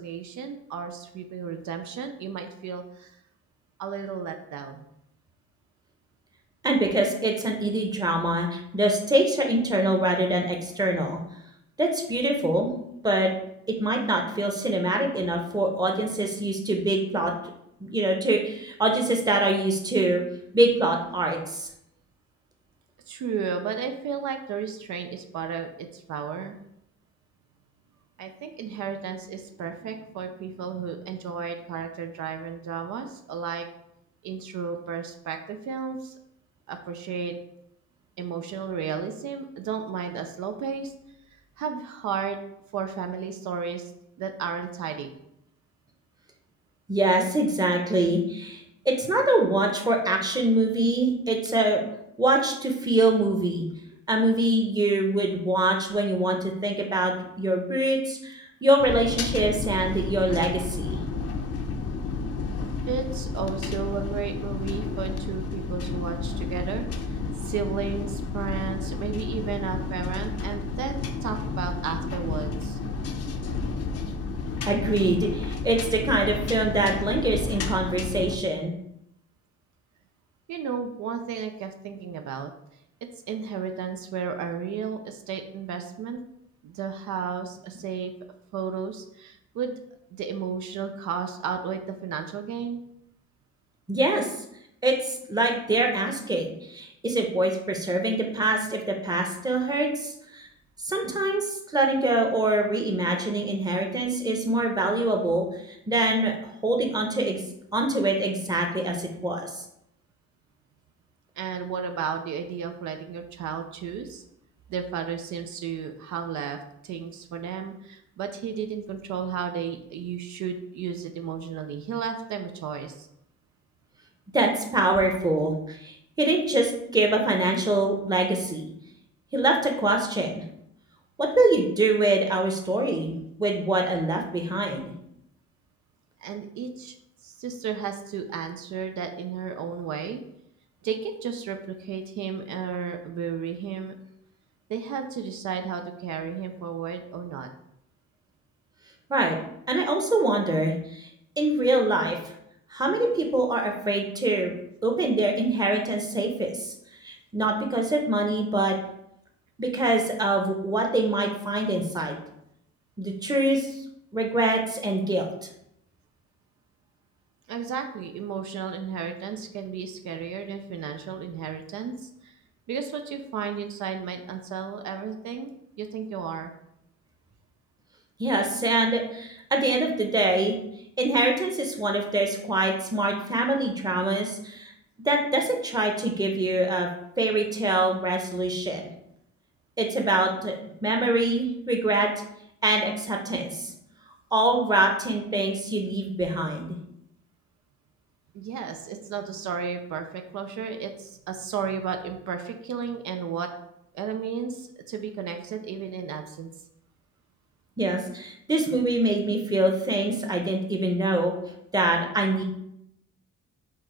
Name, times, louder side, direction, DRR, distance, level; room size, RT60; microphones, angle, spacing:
voice 1, 0.0-3.2 3.8-4.8 23.1-26.6 28.2-33.7 34.2-36.2 36.7-37.3 38.2-40.9 41.6-42.4 42.7-43.9 44.2-45.1 51.5-51.7 55.1-55.7 62.9-72.8 80.5-82.5 83.3-86.2 86.6-88.1 88.5-89.8 90.1-92.8 111.4-114.2 114.7-123.1 136.2-137.0 137.2-140.2 140.8-143.9 144.7-147.5 167.5-172.3 172.7-175.5 175.8-176.5 198.3-203.5 203.9-206.5, right 7 dB, 70° right, 6 dB, 0.5 m, -33 dB
voice 2, 6.6-11.2 11.8-12.7 13.0-13.3 13.8-17.3 17.8-20.2 20.5-21.7 46.9-51.8 52.2-53.7 54.1-61.0 74.7-78.7 93.9-94.3 94.8-100.5 100.8-107.4 107.7-109.6 124.3-128.6 129.3-130.4 131.2-134.9 149.1-149.4 149.7-151.1 151.4-152.2 152.7-154.5 154.8-156.7 157.0-158.8 159.6-162.2 163.0-163.8 164.1-165.3 178.2-180.6 181.0-184.7 185.0-186.9 187.2-188.9 189.8-190.5 190.8-192.1 192.6-193.7 194.3-196.8 207.8-211.3 211.7-212.4, right 2 dB, 15° right, 2 dB, 0.8 m, -24 dB
sound 1, 58.8-78.4, left 4 dB, 55° left, 0.6 m, -31 dB
4.6 x 2.3 x 4.4 m, 0.77 s
cardioid pair, 95°, 30 cm